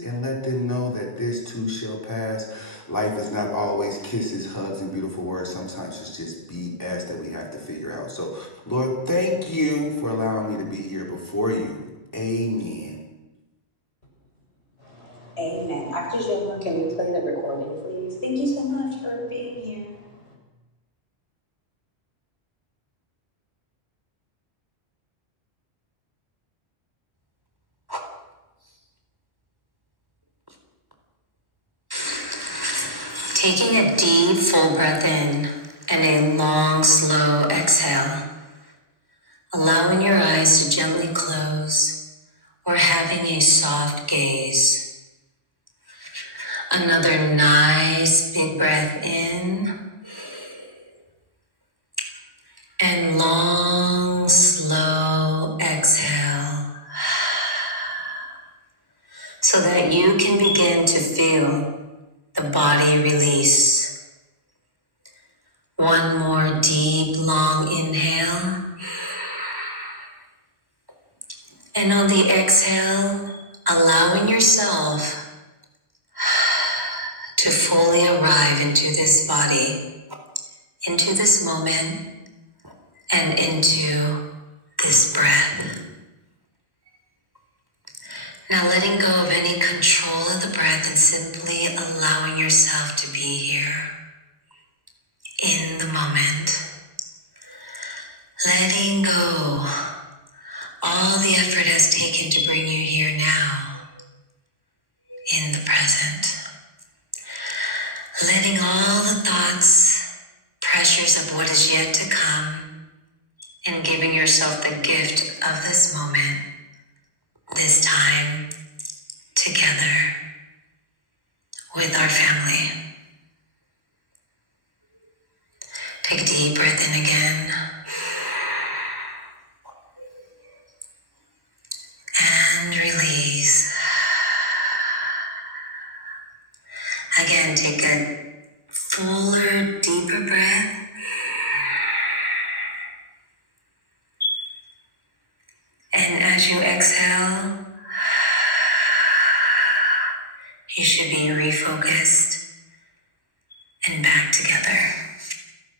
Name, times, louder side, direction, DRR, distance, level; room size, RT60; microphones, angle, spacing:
voice 1, 0.0-13.0, left 1 dB, 15° left, -2 dB, 4.9 m, -27 dB
voice 2, 14.8-20.3, equal, 80° left, 0 dB, 7.9 m, -28 dB
voice 3, 31.9-38.3 39.5-41.9 42.7-44.8 45.9-50.8 52.8-58.4 59.1-61.7 62.3-63.9 65.8-70.2 71.7-73.4 73.7-75.3 76.2-79.8 80.8-82.0 82.6-82.7 83.1-84.2 84.8-85.8 88.0-94.0 95.4-96.7 97.4-100.0 100.3-103.8 105.1-106.5 107.2-110.1 110.6-112.7 113.6-116.4 117.5-118.5 119.4-120.2 121.5-122.8 125.7-129.3 130.0-130.2 132.1-136.3 136.7-138.0 138.7-143.0 144.2-144.5 145.9-152.4 153.8-155.3, equal, 20° right, 3 dB, 4.0 m, -21 dB
29.0 x 17.5 x 6.4 m, 1.0 s
omnidirectional pair, 1.1 m